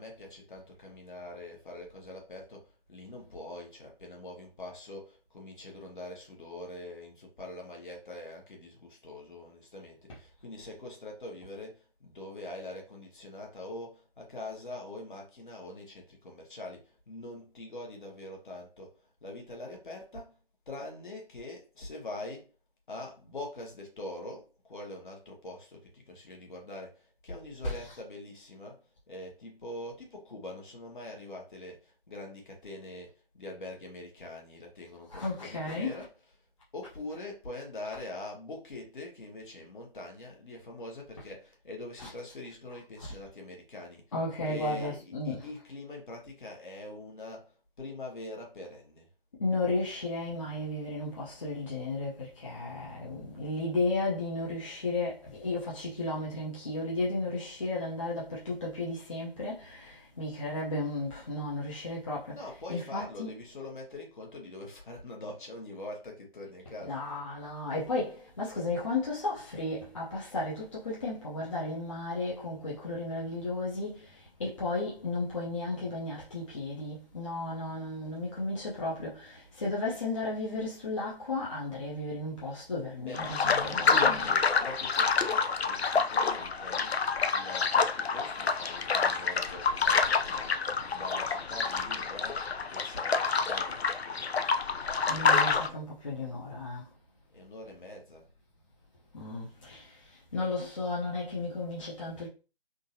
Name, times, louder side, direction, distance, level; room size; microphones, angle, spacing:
voice 1, 0.0-20.3 20.7-22.5 22.9-36.4 36.7-49.1 62.3-67.0 83.0-92.4 92.7-94.5 97.3-98.3, left 2 dB, 50° left, 1.3 m, -44 dB
voice 2, 27.6-28.0 35.1-36.1 42.0-42.1 42.7-43.1 44.1-45.5 49.4-63.3 66.7-84.3 91.0-91.1 95.1-96.9 99.1-102.3, left 2 dB, 30° left, 0.7 m, -34 dB
sound 1, 83.1-95.7, left 5 dB, 85° left, 0.6 m, -28 dB
3.7 x 2.6 x 2.7 m
figure-of-eight pair, 155°, 31 cm